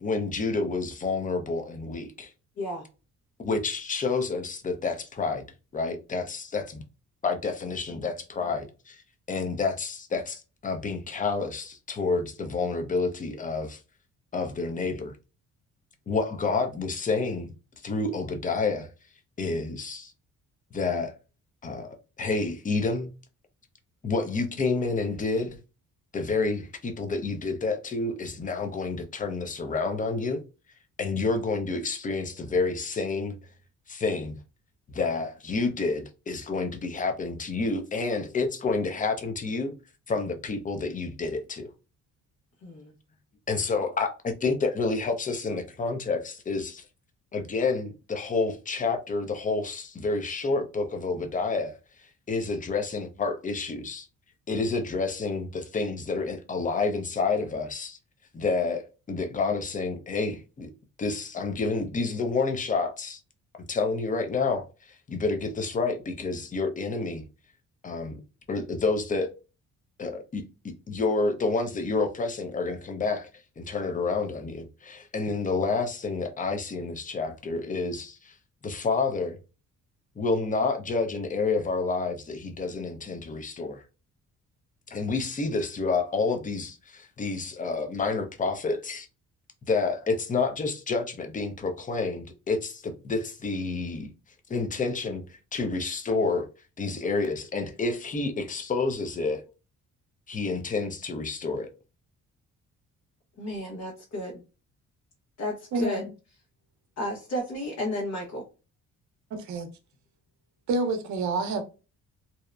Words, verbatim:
when Judah was vulnerable and weak. Yeah. Which shows us that that's pride, right? That's that's by definition, that's pride. And that's that's uh, being calloused towards the vulnerability of, of their neighbor. What God was saying through Obadiah is that, uh, hey, Edom, what you came in and did, the very people that you did that to is now going to turn this around on you, and you're going to experience the very same thing that you did is going to be happening to you, and it's going to happen to you from the people that you did it to. Mm. And so I, I think that really helps us in the context is, again, the whole chapter, the whole very short book of Obadiah is addressing heart issues. It is addressing the things that are in, alive inside of us that that God is saying, hey, this I'm giving, these are the warning shots. I'm telling you right now, you better get this right, because your enemy, um, or those that uh, you're the ones that you're oppressing are going to come back and turn it around on you. And then the last thing that I see in this chapter is the Father will not judge an area of our lives that he doesn't intend to restore. And we see this throughout all of these, these uh, minor prophets, that it's not just judgment being proclaimed, it's the, it's the intention to restore these areas. And if he exposes it, he intends to restore it. Man, that's good. That's good. Uh, Stephanie, and then Michael. Okay. Bear with me, y'all. I have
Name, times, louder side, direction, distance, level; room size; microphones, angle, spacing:
voice 1, 0.0-2.3 3.4-5.4 5.7-6.8 7.2-9.0 9.3-13.8 14.3-15.1 16.1-17.5 17.8-18.9 19.4-20.1 20.7-21.1 21.6-23.1 24.0-25.6 26.1-30.4 31.0-33.3 33.9-34.4 34.9-39.7 40.1-41.7 43.5-46.8 47.3-51.7 52.3-54.1 54.5-58.0 58.3-60.7 61.0-63.2 63.7-67.2 67.8-68.2 68.5-69.3 70.0-70.4 70.9-73.3 73.6-78.3 78.6-79.4 80.2-83.8 84.9-89.1 89.7-94.1 94.5-96.4 96.8-99.4 100.3-101.7, left 3 dB, 25° left, 0.6 m, -29 dB
voice 2, 42.6-42.9 103.4-104.4 105.4-106.1 107.0-108.4, left 1 dB, 60° left, 0.9 m, -33 dB
voice 3, 105.7-106.1 109.3-109.7 110.7-111.6, right 3 dB, 70° right, 0.7 m, -28 dB
2.7 x 2.0 x 2.3 m
cardioid pair, 90°, 30 cm